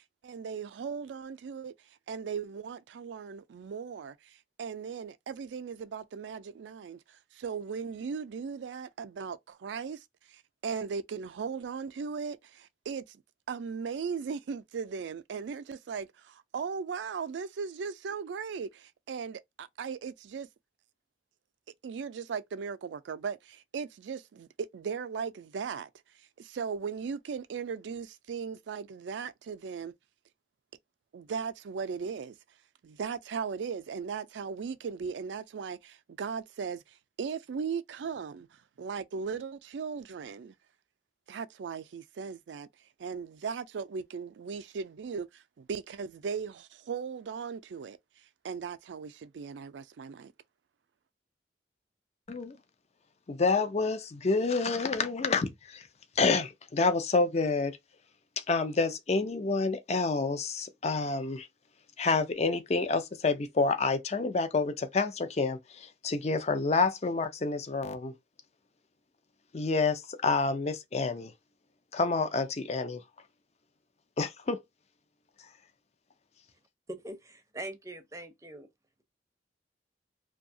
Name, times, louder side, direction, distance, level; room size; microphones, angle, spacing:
voice 1, 0.2-1.7 2.1-13.2 13.5-20.5 21.8-25.9 26.4-29.9 31.1-32.4 32.8-40.5 41.3-42.7 43.0-48.0 48.4-50.3, right 6 dB, 85° right, 0.4 m, -38 dB
voice 2, 53.3-55.8 56.2-57.8 58.4-61.5 62.0-68.1 69.5-71.3 71.9-73.0 74.2-74.6, left 4 dB, 40° left, 0.5 m, -28 dB
voice 3, 76.9-78.7, right 1 dB, 20° right, 0.5 m, -42 dB
2.7 x 2.3 x 2.6 m
head